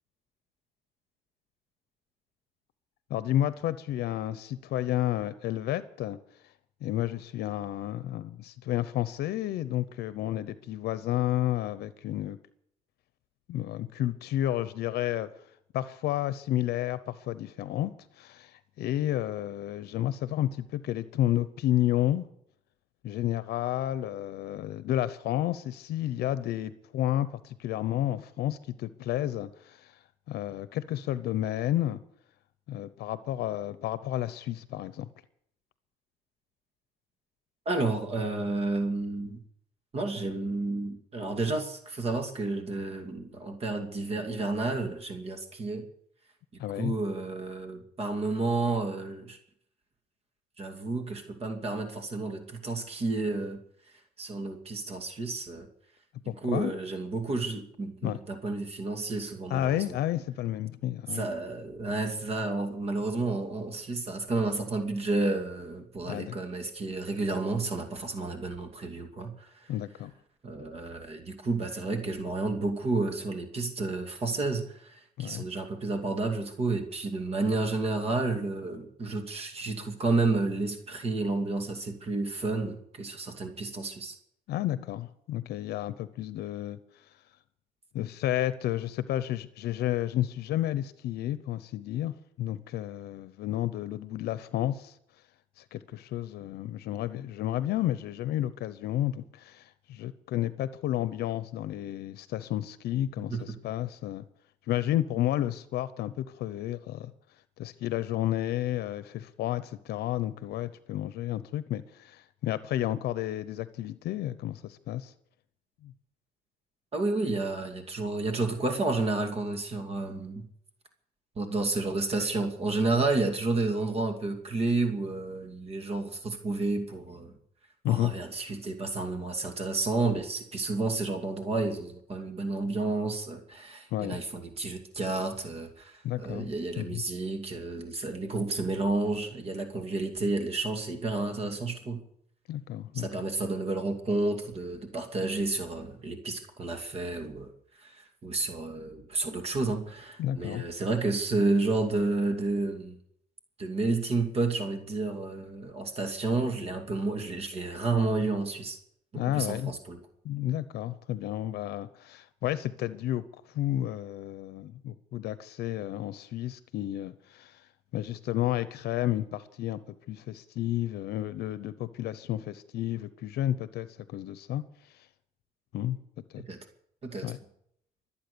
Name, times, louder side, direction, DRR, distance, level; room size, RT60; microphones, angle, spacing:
voice 1, 3.1-6.2 6.8-12.4 13.5-22.3 23.0-30.0 30.3-32.0 32.7-35.1 46.6-46.9 56.3-56.7 58.0-58.2 59.5-61.3 66.0-66.4 69.7-70.1 75.2-75.4 84.5-87.1 87.9-95.0 95.6-104.2 104.7-107.1 107.6-115.1 115.8-115.9 127.8-128.1 133.9-134.2 136.0-136.5 136.8-137.0 142.5-143.3 150.2-150.7 159.1-159.7 160.2-167.7 167.9-169.8 170.1-175.1 175.7-176.0 176.3-176.4 177.2-177.4, left 13 dB, 70° left, 15 dB, 0.8 m, -31 dB
voice 2, 37.7-39.4 39.9-45.8 46.8-49.4 50.6-53.6 54.2-55.7 56.4-60.0 61.1-69.7 70.4-84.2 103.3-103.4 116.9-120.5 121.4-127.3 127.9-142.0 142.9-147.5 147.8-152.9 153.6-158.8 159.3-160.0 176.5-176.6 177.0-177.3, right 3 dB, 35° right, 5 dB, 2.5 m, -31 dB
23.5 x 8.7 x 6.9 m, 0.70 s
cardioid pair, 110°, 17 cm